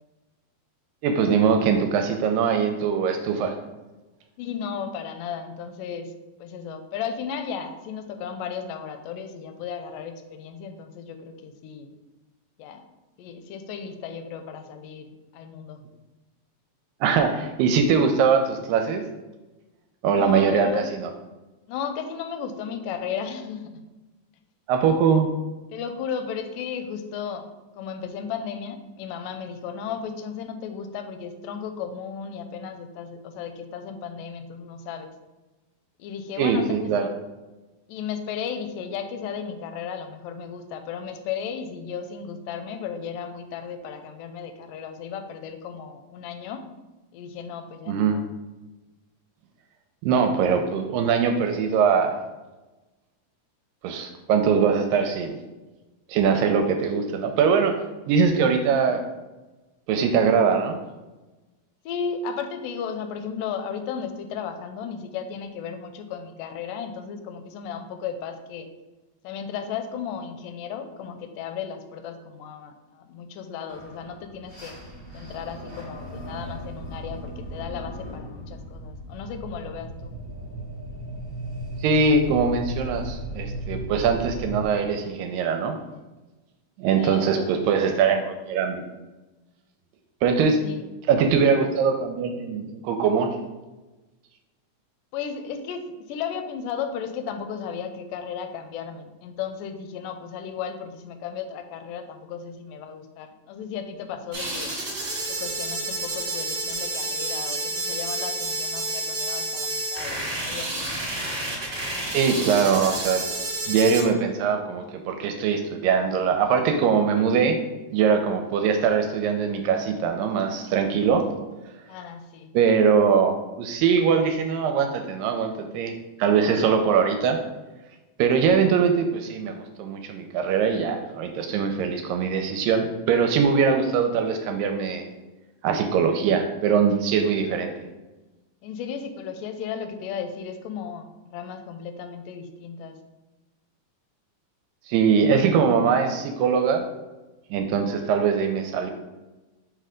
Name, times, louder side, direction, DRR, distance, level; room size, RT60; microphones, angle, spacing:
voice 1, 1.0-3.5 17.0-19.0 20.0-21.1 24.7-25.3 36.4-37.0 47.9-48.2 50.0-52.2 53.8-55.3 56.1-57.8 58.1-59.0 59.9-60.8 81.8-85.8 86.8-88.8 90.2-90.6 91.1-93.3 112.1-113.3 113.7-117.6 117.9-121.2 122.5-125.9 126.2-127.4 128.2-135.0 135.6-137.7 144.9-146.8 147.5-148.9, right 6 dB, 80° right, 5 dB, 2.2 m, -22 dB
voice 2, 4.4-6.1 6.4-11.9 12.6-12.8 13.2-15.1 15.3-15.8 20.1-20.9 21.7-23.7 25.7-27.5 27.8-35.1 36.0-37.2 37.9-46.7 47.1-48.3 61.9-68.7 69.2-74.7 75.1-80.1 87.0-87.5 90.6-90.8 95.1-104.7 105.3-110.9 121.9-122.5 138.6-143.0, left 7 dB, 80° left, 7 dB, 2.0 m, -35 dB
sound 1, 73.7-84.6, right 1 dB, 30° left, 0.4 m, -36 dB
sound 2, 104.3-114.0, right 2 dB, 35° right, 2.0 m, -30 dB
5.8 x 3.3 x 4.9 m, 1.1 s
omnidirectional pair, 4.1 m